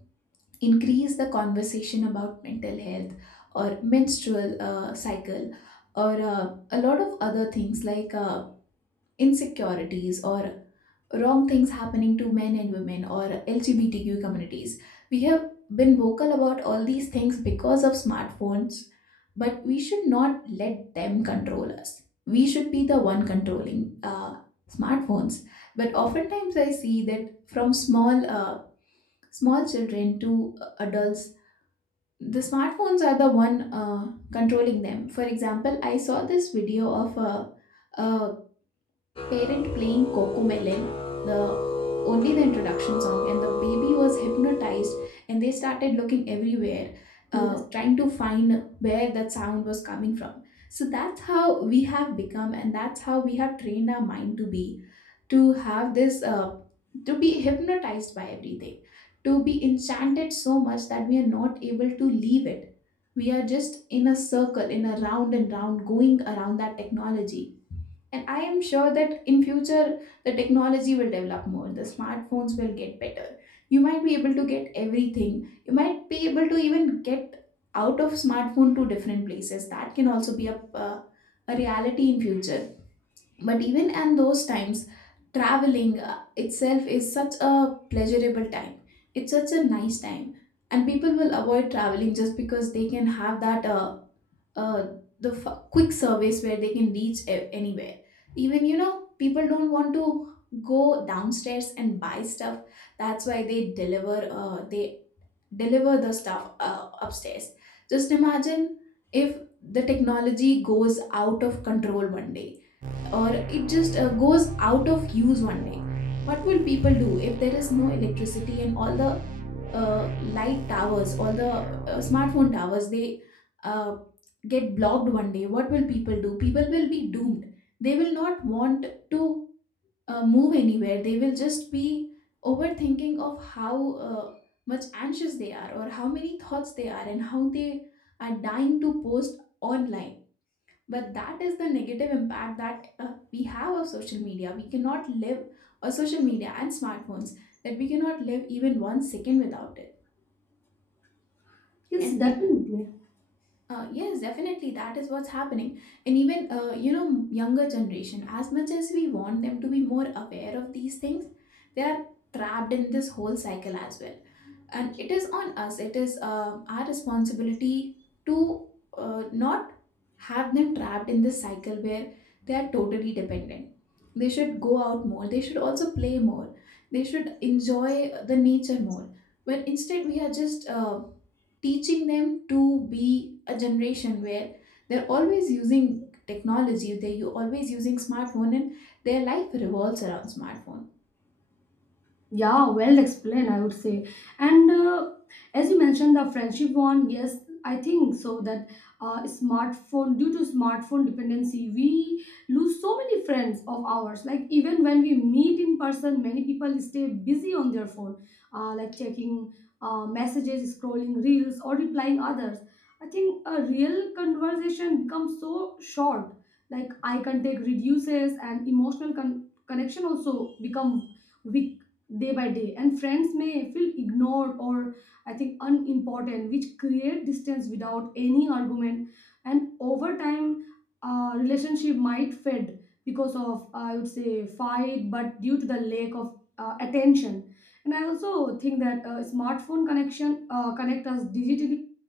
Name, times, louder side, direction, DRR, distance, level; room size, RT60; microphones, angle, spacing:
voice 1, 0.6-8.4 9.2-10.5 11.1-18.8 19.4-21.7 22.3-24.4 24.7-28.6 29.4-30.5 30.8-31.2 32.2-37.4 38.0-38.3 39.3-40.9 41.2-41.6 42.0-50.3 50.7-54.7 55.3-56.5 57.1-62.6 63.2-67.5 68.1-75.4 75.7-77.2 77.7-81.0 81.5-82.7 83.4-85.1 85.3-88.7 89.1-90.3 90.7-93.9 94.6-97.9 98.3-100.3 100.5-104.9 105.5-108.7 109.1-112.5 113.1-115.8 116.3-119.2 119.7-123.2 123.6-124.0 124.4-127.4 127.8-128.8 129.1-129.4 130.1-132.0 132.4-134.3 134.7-137.8 138.2-139.3 139.6-140.1 140.9-145.4 145.8-147.3 147.6-149.9 152.0-152.1 153.7-161.2 161.8-162.0 162.3-164.1 164.7-167.8 168.3-168.5 168.9-169.6 170.2-172.1 172.5-173.6 174.1-179.0 179.5-181.0 181.6-184.5 184.9-186.0 186.3-190.8, left 3 dB, 45° left, 2 dB, 1.0 m, -25 dB
sound 1, 39.2-45.1, left 3 dB, 25° left, 0.6 m, -29 dB
sound 2, 112.8-122.5, right 5 dB, 45° right, 0.6 m, -33 dB
voice 2, 151.9-152.9 192.3-197.3 197.6-208.1 208.5-209.5 209.8-212.6 213.1-216.3 216.7-219.3 219.7-221.0 221.4-221.7 222.1-224.9 225.3-230.6 231.0-232.7 233.1-236.3 236.6-241.7, left 3 dB, 10° left, 1 dB, 1.1 m, -25 dB
3.5 x 3.3 x 3.6 m, 0.39 s
cardioid pair, 90°, 20 cm